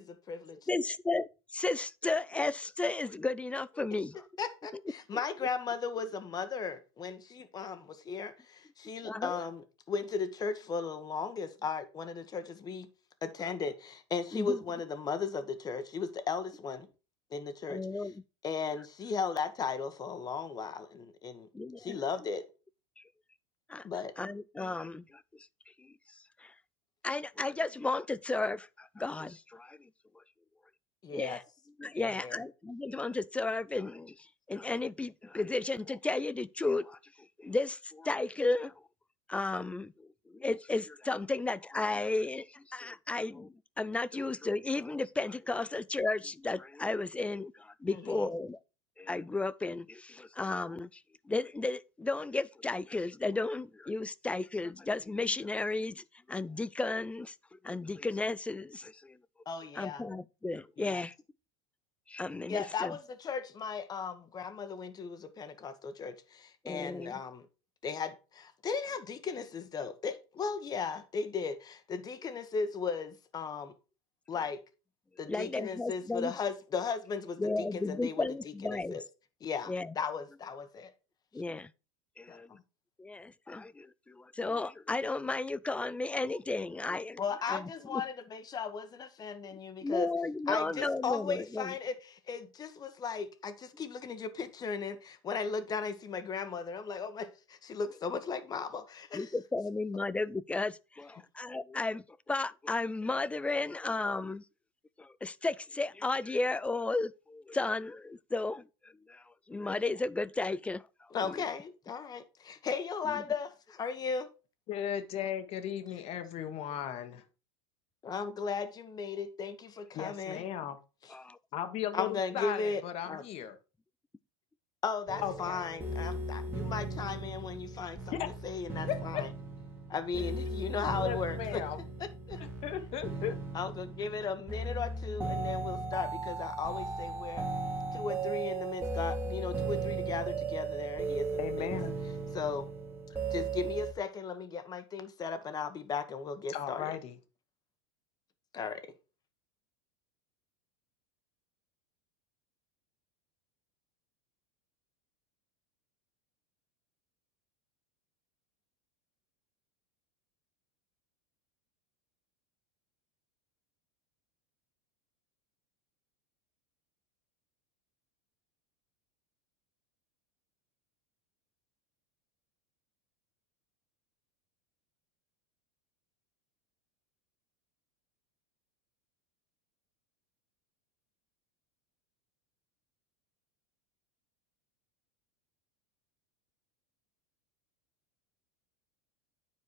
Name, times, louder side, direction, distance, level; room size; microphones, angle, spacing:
voice 1, 0.0-0.6 4.4-12.9 13.2-16.9 17.3-17.8 18.4-21.5 21.8-22.4 23.8-24.1 31.0-31.4 32.0-32.4 47.9-48.2 59.5-60.0 60.8-61.0 62.5-67.5 67.8-73.7 74.3-74.6 75.2-78.2 78.6-79.0 79.4-80.9 82.3-82.6 87.2-90.1 90.5-99.3 111.1-114.3 118.0-120.4 121.0-121.1 121.9-123.2 124.8-129.3 129.9-131.6 132.0-132.4 133.5-137.5 137.9-141.7 142.3-142.7 143.3-146.9 148.5-148.8, left 5 dB, 25° left, 1.2 m, -36 dB
voice 2, 0.7-4.2 9.0-9.4 14.3-14.6 17.7-18.2 21.5-22.0 23.0-23.1 23.7-23.9 24.2-25.5 25.8-26.5 27.0-29.9 30.2-30.3 31.1-31.4 31.8-37.0 37.4-38.7 39.3-48.6 49.0-59.2 59.8-61.1 62.1-63.0 66.6-67.2 75.3-76.3 77.4-79.0 79.7-79.9 81.3-81.7 82.2-82.5 83.0-87.2 87.5-88.0 89.8-91.7 99.1-104.4 105.0-110.8 111.2-111.4 113.0-113.2 121.1-121.4, left 3 dB, 10° left, 0.3 m, -34 dB
voice 3, 114.7-117.2 119.9-120.8 121.5-123.6 125.2-125.6 128.1-128.3 128.9-129.3 131.0-131.8 132.4-133.4 141.4-141.9 146.5-147.1, left 10 dB, 45° left, 1.4 m, -36 dB
sound 1, 125.1-143.9, right 3 dB, 15° right, 1.8 m, -37 dB
9.9 x 4.6 x 4.6 m
supercardioid pair, 115°, 15 cm